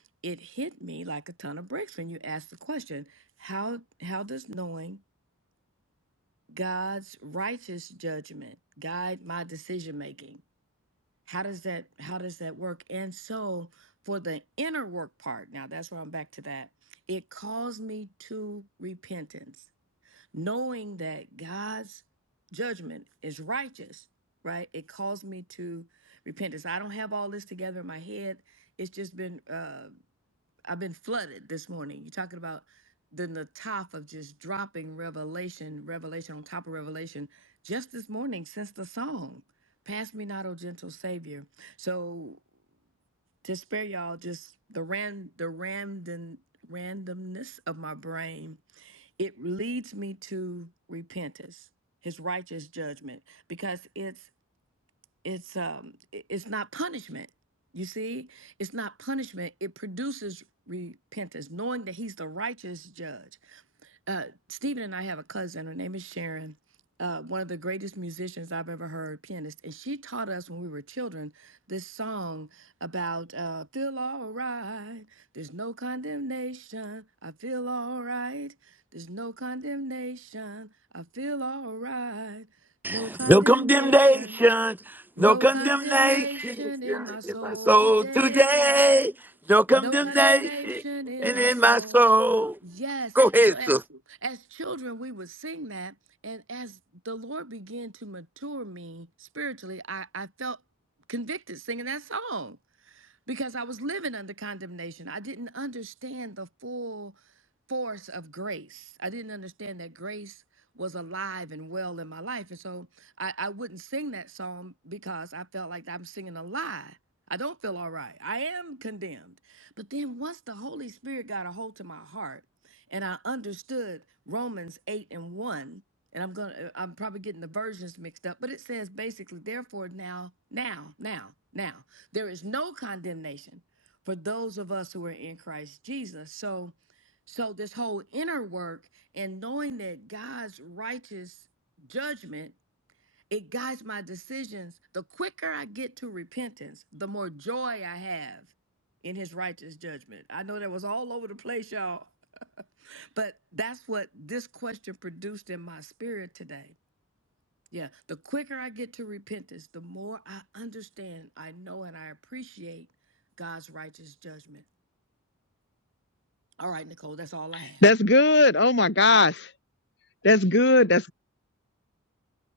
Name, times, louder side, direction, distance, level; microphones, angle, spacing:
voice 1, 0.2-5.0 6.5-10.4 11.3-16.7 17.1-19.6 20.1-22.0 22.5-24.0 24.4-30.0 30.6-32.8 33.1-39.4 39.9-42.4 43.4-51.7 52.0-54.3 55.2-57.3 57.7-66.6 67.0-82.5 82.9-84.4 85.2-88.9 89.7-92.0 92.6-93.8 94.1-96.0 96.2-96.8 97.0-100.6 101.1-102.6 102.8-107.1 107.7-110.4 110.8-117.0 117.3-125.8 126.1-133.6 134.1-136.7 137.3-141.4 141.8-142.5 143.3-148.5 149.0-152.1 152.6-156.7 157.7-162.9 163.4-164.6 166.6-167.8, right 2 dB, 70° right, 7.6 m, -36 dB
voice 2, 82.8-86.5 86.9-89.1 89.5-90.8 91.2-92.6 93.2-93.8, right 1 dB, 10° right, 2.0 m, -21 dB
voice 3, 167.8-169.5 170.2-171.1, left 2 dB, 55° left, 5.7 m, -18 dB
head